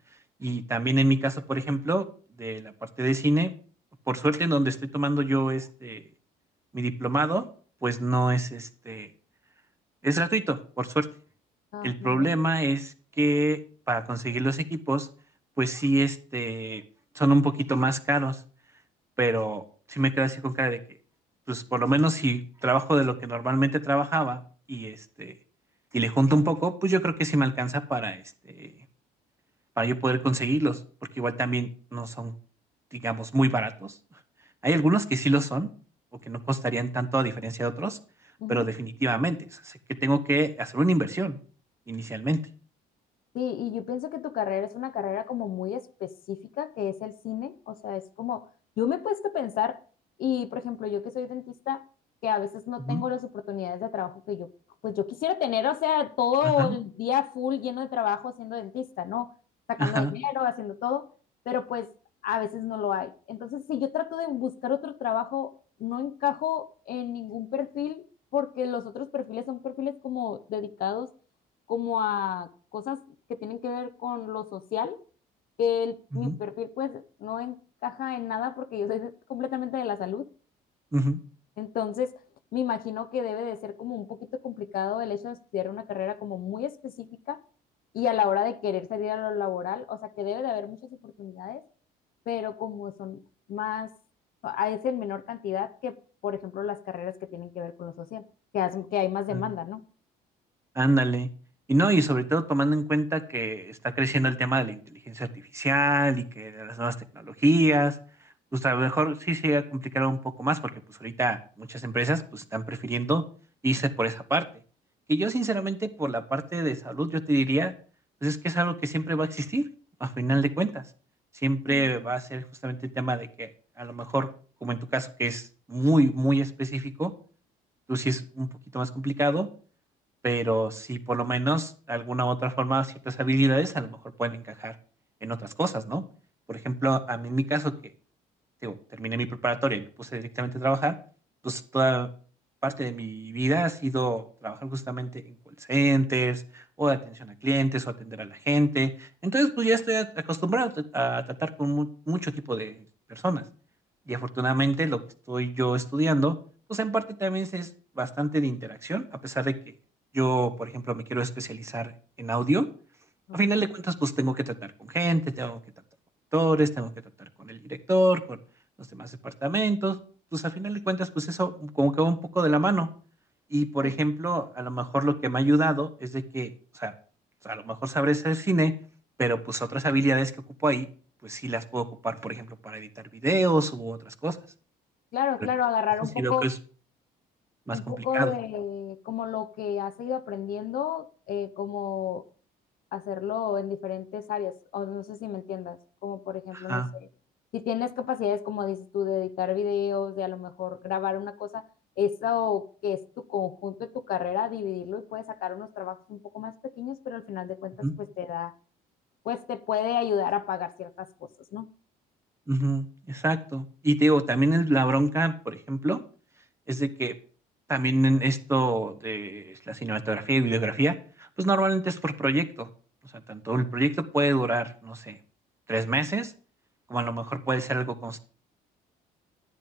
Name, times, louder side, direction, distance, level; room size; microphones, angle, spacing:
voice 1, 0.4-2.1 2.4-3.5 4.1-6.0 6.7-7.5 7.8-9.1 10.0-11.1 11.8-13.6 13.9-15.1 15.6-16.8 17.1-18.4 19.2-19.6 19.9-20.8 21.5-24.4 24.7-25.3 25.9-28.2 28.5-28.7 29.8-30.8 31.1-32.3 32.9-34.0 34.6-35.7 36.3-38.0 38.5-41.4 41.9-42.4 52.9-53.0 56.4-56.8 59.8-60.1 76.1-76.4 80.9-81.2 99.3-99.4 100.7-101.3 101.7-105.3 105.5-108.0 108.5-110.6 110.9-113.2 113.6-114.4 115.1-117.7 118.2-119.6 120.0-120.8 121.4-123.5 123.8-124.3 124.6-127.1 127.9-129.5 130.2-134.7 135.2-136.0 136.5-137.7 138.6-141.0 141.4-142.1 142.6-145.1 145.6-153.4 154.1-155.0 155.3-156.3 156.7-157.7 158.0-159.6 160.1-161.9 162.2-162.7 163.3-165.6 166.3-166.9 167.2-168.4 168.9-170.0 170.3-172.9 173.5-176.9 177.4-178.7 179.2-180.3 180.6-180.9 181.2-184.4 186.2-186.5 187.7-188.3 196.5-196.9 207.8-207.9 212.5-216.0 216.7-217.1 217.7-222.7 223.3-225.2 225.7-226.3 226.9-228.2, right 1 dB, 15° right, 1.2 m, -26 dB
voice 2, 11.7-12.3 38.4-38.7 43.3-48.5 48.8-49.8 50.2-51.8 52.2-54.5 54.8-59.3 59.7-61.0 61.5-61.9 62.2-65.5 65.8-68.0 68.3-71.1 71.7-73.0 73.3-75.0 75.6-80.2 81.6-82.1 82.5-87.4 87.9-91.6 92.3-93.2 93.5-93.9 94.4-95.9 96.2-98.2 98.5-99.8 120.3-120.4 121.7-122.1 163.3-163.6 173.8-173.9 185.1-186.5 187.7-192.2 192.9-196.8 197.5-201.6 202.0-207.7 208.0-208.5 209.2-211.1 211.5-211.7, left 9 dB, 60° left, 0.7 m, -30 dB
10.5 x 10.5 x 3.7 m
cardioid pair, 110°, 17 cm